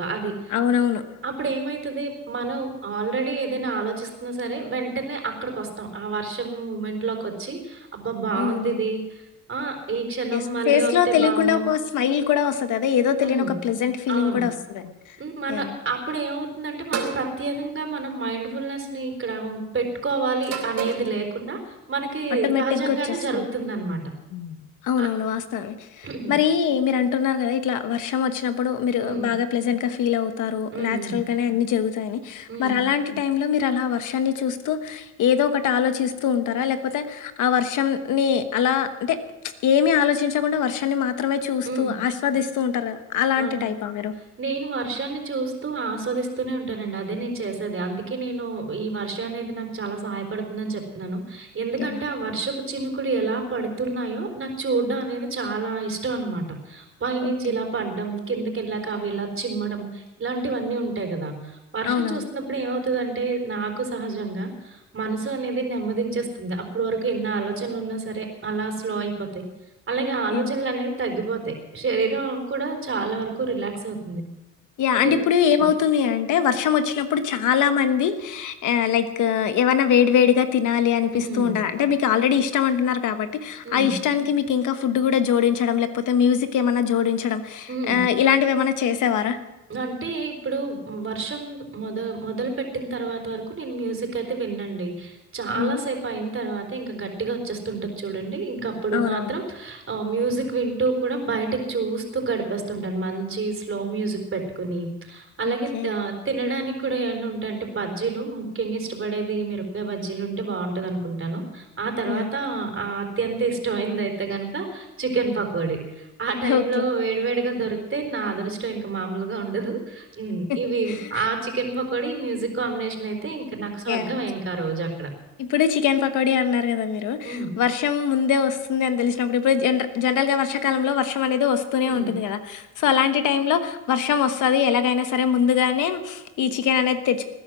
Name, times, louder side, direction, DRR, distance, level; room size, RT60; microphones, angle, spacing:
voice 1, 0.0-0.5 1.2-11.6 13.2-13.6 14.1-14.5 15.2-24.1 25.0-25.1 26.0-26.3 29.0-29.3 30.7-31.2 32.5-32.8 41.6-41.9 43.4-43.6 44.2-69.4 69.9-74.2 75.0-75.1 81.1-81.6 83.6-83.9 87.7-88.0 89.7-125.1 127.2-127.5 131.9-132.1, right 4 dB, 45° right, 4 dB, 4.0 m, -28 dB
voice 2, 0.5-1.0 8.3-8.8 10.3-14.8 15.1-15.2 15.5-15.8 22.4-23.5 24.3-24.6 24.8-39.2 39.6-44.1 51.8-52.0 57.2-57.6 61.8-62.3 70.3-70.5 74.8-89.4 95.5-95.8 98.9-99.4 105.5-105.9 112.1-112.3 116.4-116.8 120.5-120.6 120.9-121.2 123.9-124.1 125.4-137.2, left 8 dB, 80° left, 9 dB, 1.3 m, -22 dB
sound 1, 16.9-17.3 18.4-18.8 20.4-21.1, right 6 dB, 65° right, 3.9 m, -29 dB
19.5 x 10.5 x 6.2 m, 1.0 s
cardioid pair, 90°, 30 cm